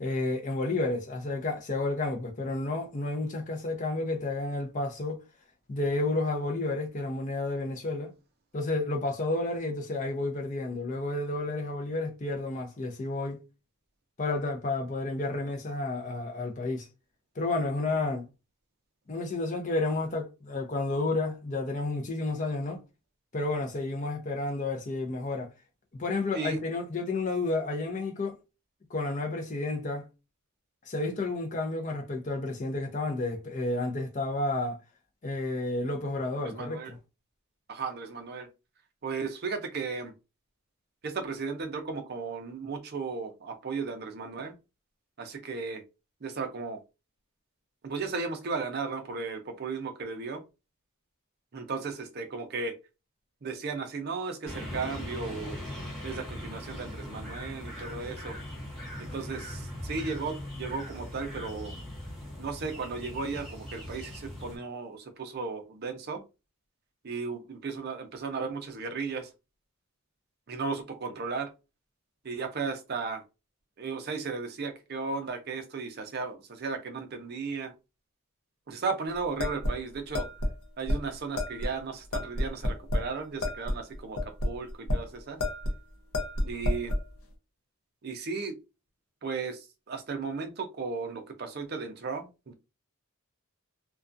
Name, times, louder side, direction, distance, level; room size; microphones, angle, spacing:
voice 1, 0.0-5.2 5.7-8.1 8.5-13.4 14.2-16.9 17.4-18.3 19.1-22.8 23.3-25.5 25.9-28.4 28.9-30.1 30.9-34.8 35.2-37.0, left 2 dB, 35° left, 0.5 m, -31 dB
voice 2, 36.4-36.9 37.7-38.5 39.0-40.1 41.0-44.6 45.2-45.8 46.2-46.8 47.8-50.4 51.5-52.7 53.4-55.6 56.0-58.4 59.0-61.7 62.4-66.2 67.0-69.3 70.5-71.5 72.2-73.2 73.8-77.7 78.7-80.3 80.8-85.4 86.4-87.0 88.0-88.6 89.2-92.5, right 4 dB, 45° right, 0.5 m, -35 dB
sound 1, 54.4-64.6, left 1 dB, ahead, 0.8 m, -40 dB
Bright Bowl, 79.4-80.5 80.9-81.0 81.4-81.7 82.1-83.1 83.4-85.0 85.4-85.8 86.1-87.0, left 1 dB, 80° left, 0.7 m, -29 dB
2.3 x 2.2 x 2.5 m
head